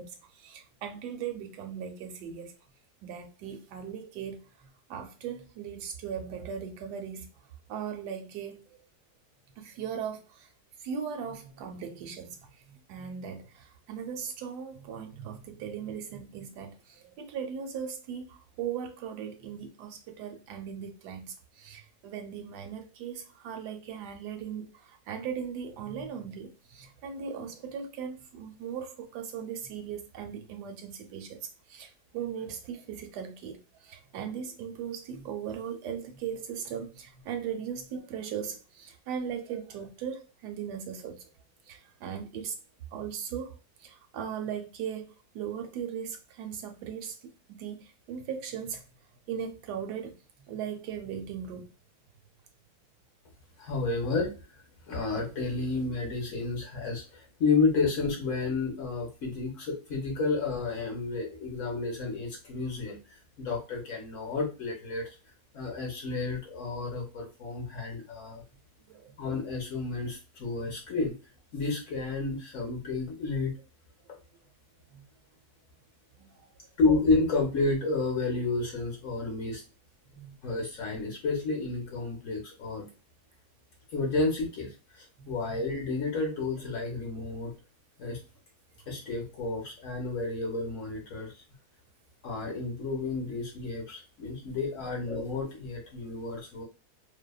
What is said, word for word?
until they become like a serious. That the early care often leads to a better recoveries or like a fear of fewer of complications. And that another strong point of the telemedicine is that it reduces the overcrowded in the hospital and in the clients. When the minor case are like a handled in handled in the online only, and the hospital can f- more focus on the serious and the emergency patients who needs the physical care. And this improves the overall health care system and reduce the pressures and like a doctor and the nurses also. And it's also uh, like a lower the risk and separates the infections in a crowded like a waiting room. However, uh, telemedicine has limitations when uh, physics, physical uh, em- examination is crucial. Doctor cannot platelets uh, isolate or perform hand uh, on assessments through a screen. This can sometimes lead to incomplete uh, valuations or missed uh, sign, especially in complex or emergency case. While digital tools like remote uh, stethoscopes and variable monitors are improving these gaps, means they are not yet universal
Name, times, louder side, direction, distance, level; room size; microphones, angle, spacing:
voice 1, 0.0-2.5 3.0-7.3 7.7-8.8 9.6-10.5 10.8-12.4 12.7-31.4 31.7-41.3 41.7-42.6 42.9-43.5 43.8-48.8 49.3-50.1 50.5-51.7 68.9-69.1 70.6-70.8 74.9-75.0 76.2-76.3 80.1-80.4 85.2-85.4 94.4-94.6, right 7 dB, 85° right, 1.1 m, -38 dB
voice 2, 53.6-54.4 54.9-65.2 65.5-68.4 69.2-71.1 71.5-73.6 76.8-79.6 80.4-82.9 83.9-87.5 88.0-88.2 88.9-91.4 92.2-96.6, left 3 dB, 65° left, 0.9 m, -31 dB
2.7 x 2.1 x 2.2 m
omnidirectional pair, 1.7 m